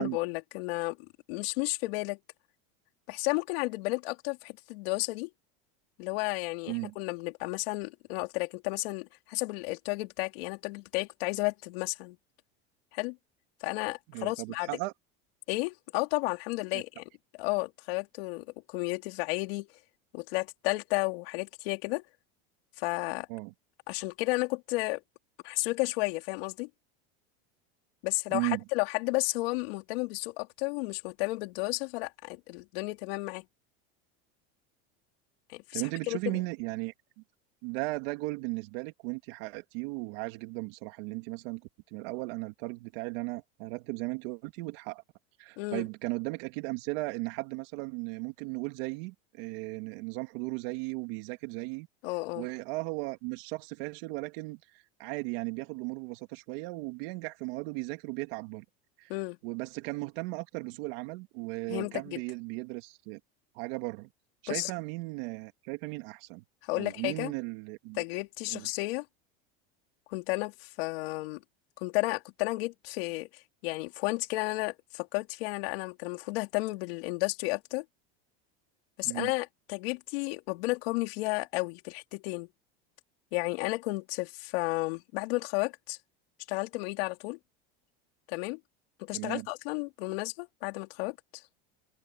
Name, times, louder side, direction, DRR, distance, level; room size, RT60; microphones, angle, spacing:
voice 1, 0.0-2.2 3.1-5.3 6.0-12.2 12.9-13.2 13.6-14.7 15.5-17.0 17.4-19.7 20.1-22.0 22.8-23.3 23.9-25.0 25.4-26.7 28.0-33.4 35.5-36.4 45.6-45.9 52.0-52.5 59.1-59.4 61.7-62.2 64.5-64.7 66.6-67.3 68.0-69.0 70.1-71.4 71.8-77.8 79.0-82.5 83.3-86.0 86.5-87.4 88.3-88.6 89.0-91.1, left 24 dB, 75° left, 4.1 m, -32 dB
voice 2, 14.1-14.9 16.7-16.8 23.3-23.5 28.3-28.6 35.7-36.9 37.6-41.6 41.9-45.0 45.4-51.9 52.3-58.6 59.0-59.1 59.4-63.2 63.5-64.1 64.4-66.4 66.7-68.0 68.5-68.7 79.0-79.3 89.1-89.5, right 25 dB, 70° right, 2.5 m, -36 dB
open air
supercardioid pair, 130°, 30 cm